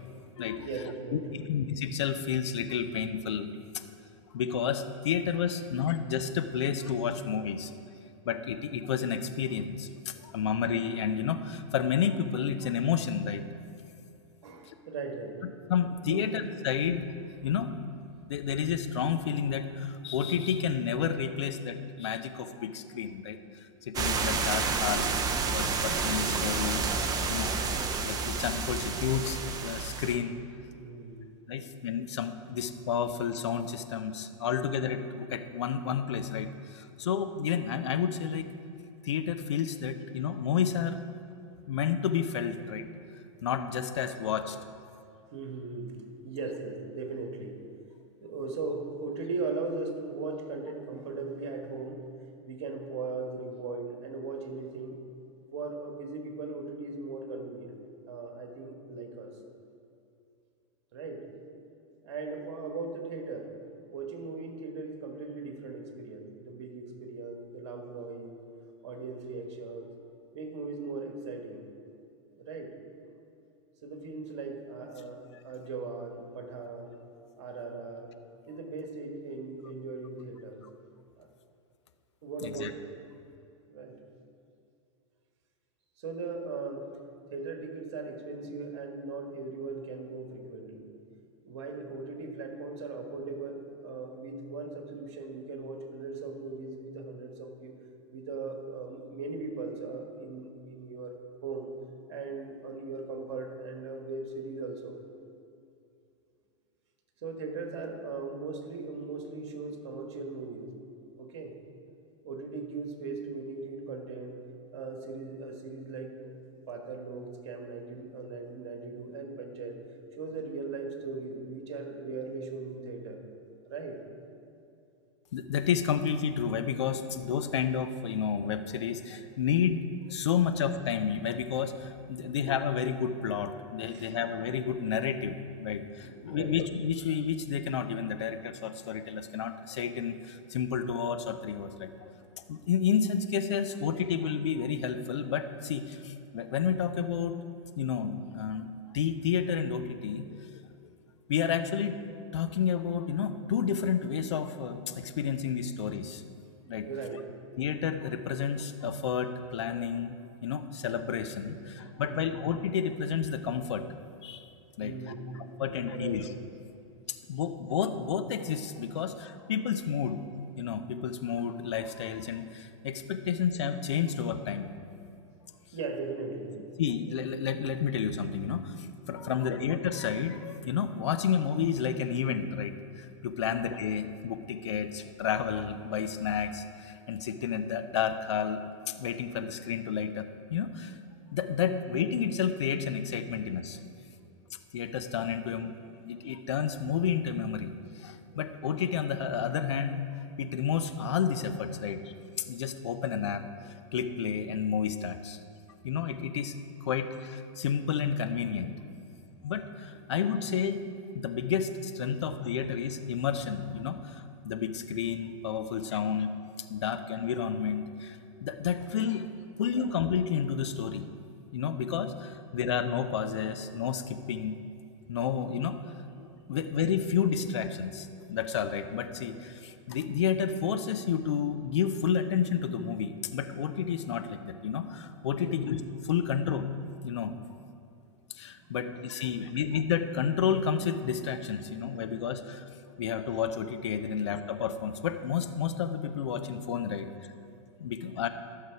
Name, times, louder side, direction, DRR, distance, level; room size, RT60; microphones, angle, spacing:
voice 1, 0.1-1.4 14.4-15.4 16.1-16.4 27.3-27.6 30.6-31.3 45.3-47.6 48.2-52.0 52.4-55.0 55.5-57.8 58.1-59.4 60.9-61.2 62.0-63.5 63.9-68.4 68.8-69.9 70.3-71.6 72.4-72.7 73.8-77.0 77.3-78.1 78.5-80.6 81.2-81.3 82.2-82.7 83.7-84.0 86.0-86.9 87.3-90.9 91.4-97.7 98.1-101.7 102.1-105.0 107.2-110.7 111.2-111.5 112.2-114.4 114.7-119.8 120.1-123.2 123.7-124.0 132.2-132.3 133.9-134.1 135.6-135.7 136.0-136.6 156.7-157.3 161.5-162.4 164.8-166.3 175.7-176.6 179.2-179.6 183.4-183.5 210.0-210.1 235.4-235.6 238.6-239.5, right 4 dB, 55° right, 3 dB, 1.7 m, -39 dB
voice 2, 1.1-3.5 4.3-7.7 8.2-13.4 14.7-14.8 15.7-17.1 17.4-17.7 18.3-23.4 23.8-25.2 25.5-27.6 28.0-30.4 31.5-38.5 39.0-41.0 41.7-42.9 43.4-44.6 82.4-82.7 125.3-142.1 142.5-147.4 147.8-148.7 148.9-150.3 151.3-151.9 152.3-156.2 156.7-156.9 157.6-163.8 164.2-164.4 164.8-166.3 167.3-170.2 170.6-174.7 176.8-188.6 188.9-191.0 191.3-193.8 194.7-195.7 196.0-200.0 200.4-202.0 202.4-205.4 205.8-206.5 206.8-208.7 209.4-210.8 211.1-216.3 216.7-219.3 219.6-221.0 221.5-224.6 225.1-225.8 226.2-235.8 236.0-236.7 237.0-237.3 238.4-242.6 243.0-247.1 247.8-248.3, left 8 dB, 60° left, 9 dB, 0.7 m, -31 dB
sound 1, 23.9-30.2, right 4 dB, 20° right, 0.8 m, -30 dB
14.5 x 6.7 x 4.7 m, 2.6 s
figure-of-eight pair, 95°, 17 cm